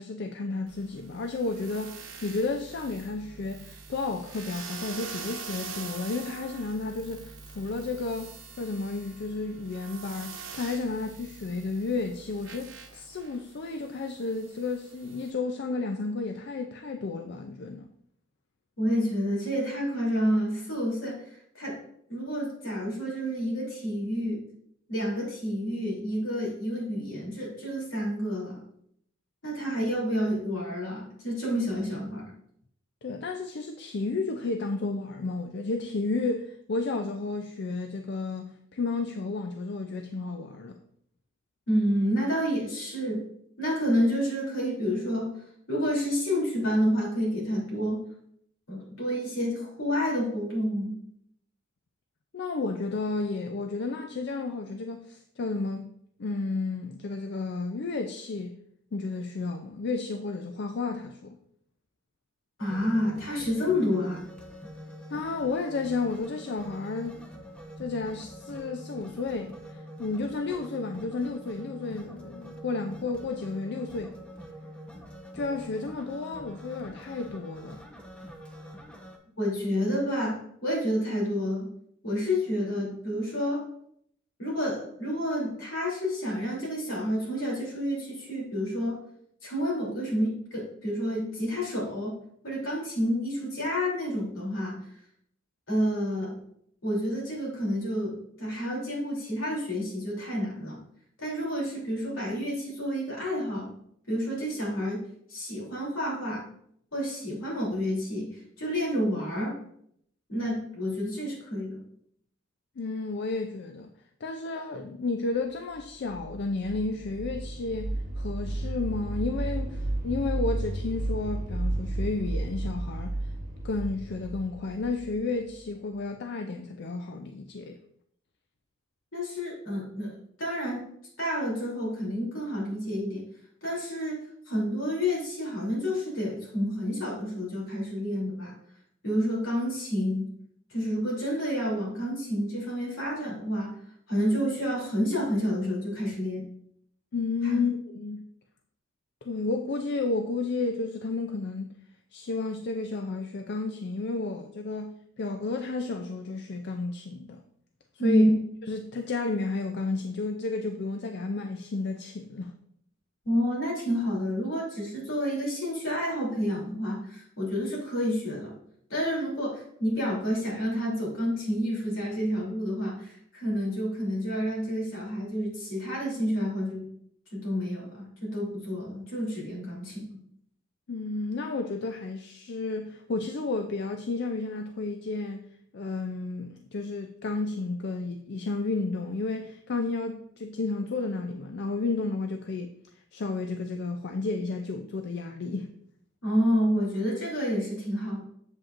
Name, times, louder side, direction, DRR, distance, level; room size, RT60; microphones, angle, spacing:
voice 1, 0.0-2.0 2.2-17.9 33.0-40.8 52.3-55.9 56.2-58.6 58.9-61.4 65.1-67.2 67.8-74.1 75.3-77.8 112.8-113.9 114.2-123.3 123.6-127.8 147.1-148.2 149.2-151.7 152.1-157.4 158.0-158.3 158.7-162.5 180.9-185.4 185.7-192.7 193.1-195.7, left 3 dB, 60° left, 5 dB, 0.5 m, -32 dB
sound 1, 0.7-15.3, right 5 dB, 70° right, 1.0 m, -44 dB
voice 2, 18.8-21.2 21.5-21.8 22.1-24.5 24.9-28.6 29.4-32.3 41.7-43.3 43.6-45.3 45.7-48.0 48.7-51.0 62.6-64.2 79.4-81.7 82.0-83.7 84.4-89.0 89.4-92.2 92.4-94.8 95.7-96.4 96.8-100.8 101.2-103.7 104.1-106.5 106.9-108.3 108.6-109.6 110.3-111.8 129.1-130.9 131.2-133.3 133.6-138.6 139.0-140.3 140.7-143.8 144.1-146.5 147.4-147.6 158.0-158.3 163.2-168.5 168.9-176.9 177.3-180.2 196.2-198.2, equal, 80° left, -3 dB, 3.1 m, -29 dB
sound 2, 62.6-79.2, equal, 5° left, 0.9 m, -45 dB
sound 3, 115.9-125.7, right 1 dB, 45° right, 1.3 m, -33 dB
7.6 x 7.5 x 2.5 m, 0.69 s
head